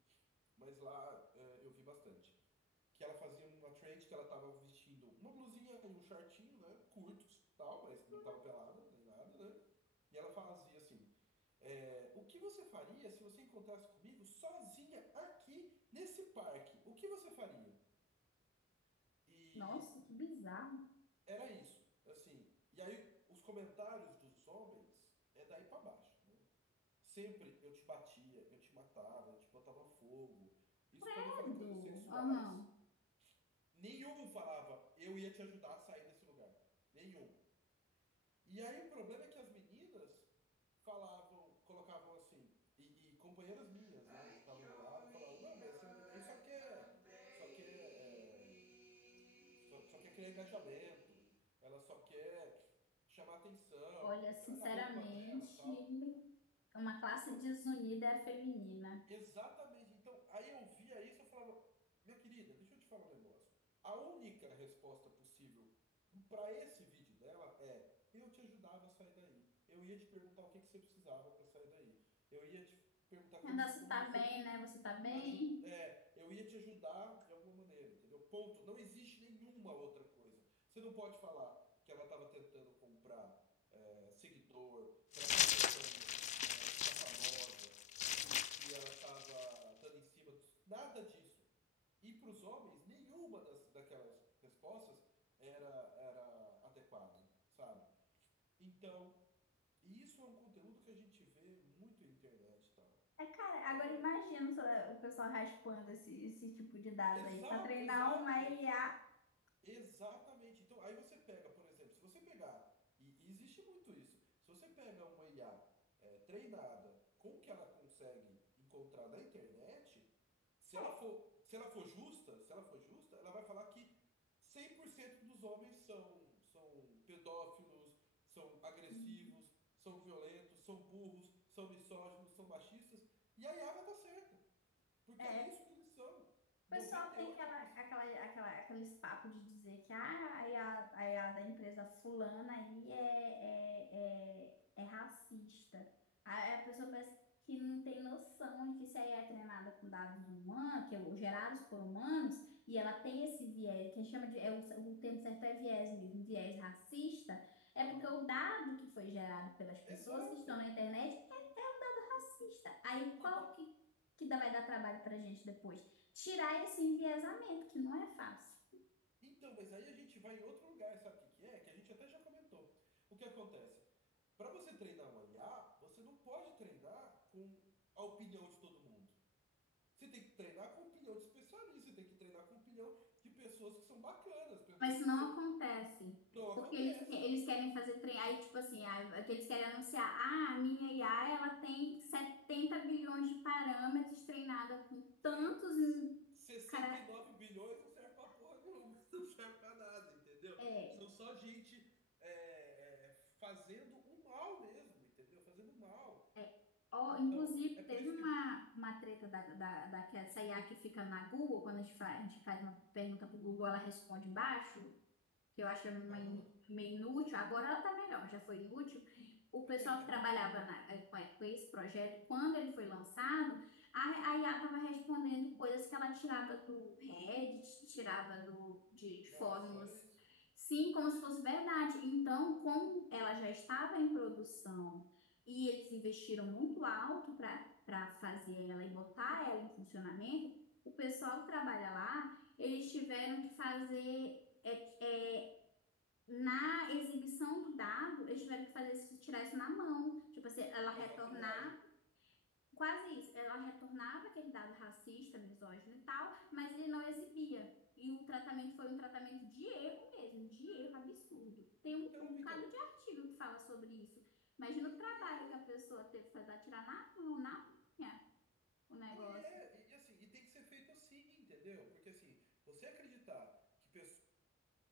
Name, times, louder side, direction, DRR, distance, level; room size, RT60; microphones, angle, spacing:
voice 1, 0.6-2.3 2.9-9.6 10.1-11.1 11.6-17.8 19.3-19.8 21.3-21.8 22.0-26.4 27.0-30.5 30.9-32.4 33.2-33.3 33.7-36.6 36.9-37.3 38.5-40.2 40.8-42.5 42.8-46.9 47.3-48.7 49.7-51.2 51.6-52.7 53.1-55.8 57.1-57.4 59.1-61.6 62.0-63.4 63.8-65.7 66.1-67.9 68.1-69.4 69.7-72.0 72.3-72.8 73.1-74.1 75.1-80.4 80.7-81.6 81.9-83.4 83.7-86.1 86.4-87.8 88.1-91.3 92.0-95.0 95.4-97.3 97.5-97.9 98.6-99.1 99.8-103.0 103.7-104.0 107.1-108.5 109.6-112.7 113.0-115.6 116.0-120.0 120.6-123.9 124.4-127.9 128.3-129.5 129.8-133.0 133.4-134.4 135.1-136.3 136.7-137.7 157.8-158.1 159.8-160.6 163.2-163.3 169.2-172.7 172.9-173.8 174.4-177.6 178.0-179.1 180.0-184.8 185.2-185.3 186.3-187.2 195.3-195.5 196.4-201.8 202.2-206.2 207.1-207.5 207.8-208.3 216.1-216.5 219.8-220.1 229.3-230.2 250.9-251.7 261.9-262.6 264.8-265.6 269.1-273.5 273.8-274.2, right 1 dB, 35° right, 3 dB, 2.0 m, -56 dB
voice 2, 19.5-20.9 31.0-32.6 54.0-56.3 56.7-59.0 73.4-75.6 103.2-109.0 120.7-120.9 128.9-129.3 135.2-135.5 136.7-145.9 146.3-147.2 147.5-163.7 164.2-168.8 184.8-186.2 186.6-196.2 196.7-197.0 200.6-201.0 206.4-206.5 206.9-215.0 215.6-229.9 230.2-240.6 240.9-245.5 246.3-251.7 252.2-252.4 252.8-257.7 258.0-264.3 264.6-268.2 268.9-269.4, left 4 dB, 65° left, 7 dB, 0.7 m, -44 dB
sound 1, 43.5-51.4, right 1 dB, 10° right, 2.4 m, -64 dB
sound 2, 85.1-89.6, left 10 dB, 40° left, 0.4 m, -39 dB
12.5 x 10.5 x 3.7 m, 0.76 s
head